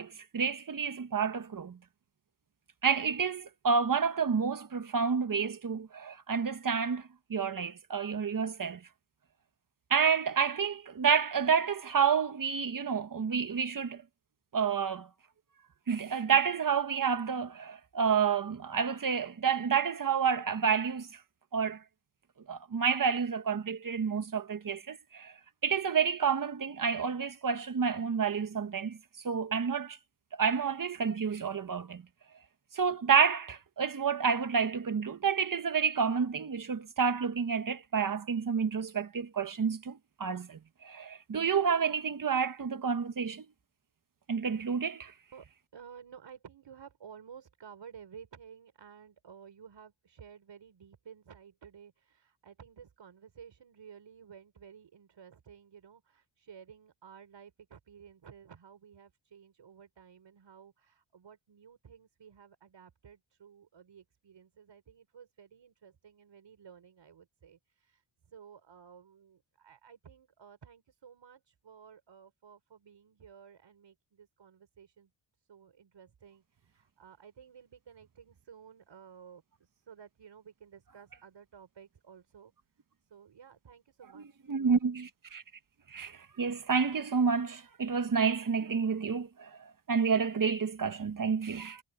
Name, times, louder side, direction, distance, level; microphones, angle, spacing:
voice 1, 0.0-1.8 2.8-8.8 9.9-14.0 14.5-15.1 15.9-21.1 21.5-21.8 22.5-25.3 25.6-29.0 29.2-30.0 30.4-32.0 32.7-43.4 44.3-45.1 84.5-85.4 85.9-91.8, right 6 dB, 45° right, 1.5 m, -29 dB
voice 2, 45.7-75.1 75.5-79.4 79.9-82.5 83.1-84.4, right 7 dB, 65° right, 5.7 m, -54 dB
cardioid pair, 95°, 47 cm